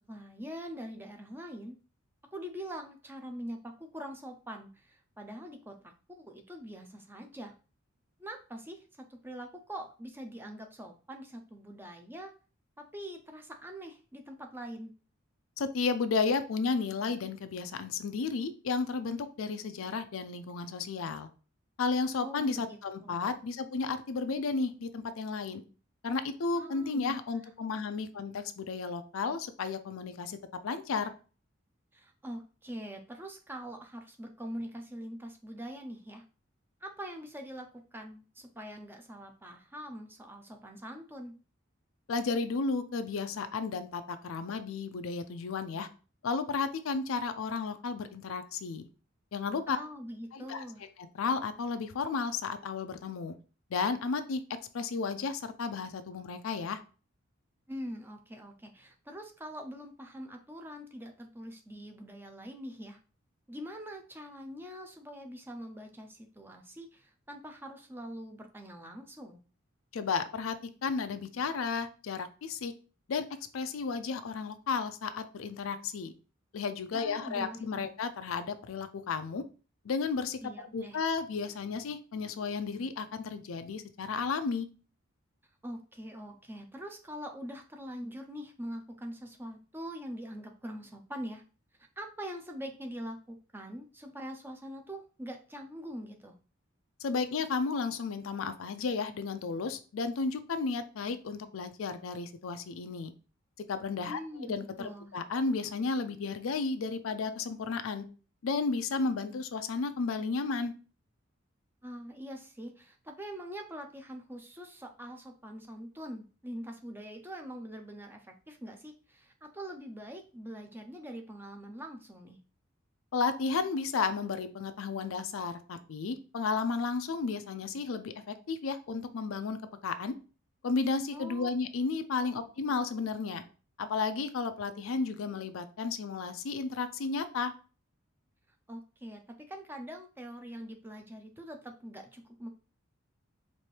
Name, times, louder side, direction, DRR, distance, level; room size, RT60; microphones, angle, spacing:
voice 1, 0.1-1.8 2.3-5.8 6.1-7.5 8.2-8.8 9.1-12.3 12.8-14.9 22.2-22.8 23.0-23.3 26.5-27.4 31.9-36.2 36.8-41.3 49.7-50.9 57.7-63.0 63.5-69.4 76.9-77.9 80.4-81.0 85.6-91.4 92.0-96.4 104.0-105.2 111.8-122.4 131.1-131.5 132.2-132.5 138.7-142.5, equal, 10° right, 4 dB, 0.5 m, -43 dB
voice 2, 15.6-21.3 21.8-25.6 26.0-30.4 30.6-31.1 42.1-45.9 46.2-48.8 49.3-49.8 50.3-50.6 51.1-53.3 53.7-54.4 54.7-56.8 69.9-70.6 70.8-72.7 73.1-73.3 73.5-76.1 76.5-79.4 79.8-80.4 80.7-84.7 97.0-103.1 103.7-104.2 104.5-108.0 108.4-110.7 123.1-129.6 129.8-130.1 130.6-133.4 133.8-137.5, left 4 dB, 80° left, 10 dB, 0.4 m, -33 dB
4.2 x 2.6 x 3.2 m, 0.35 s
head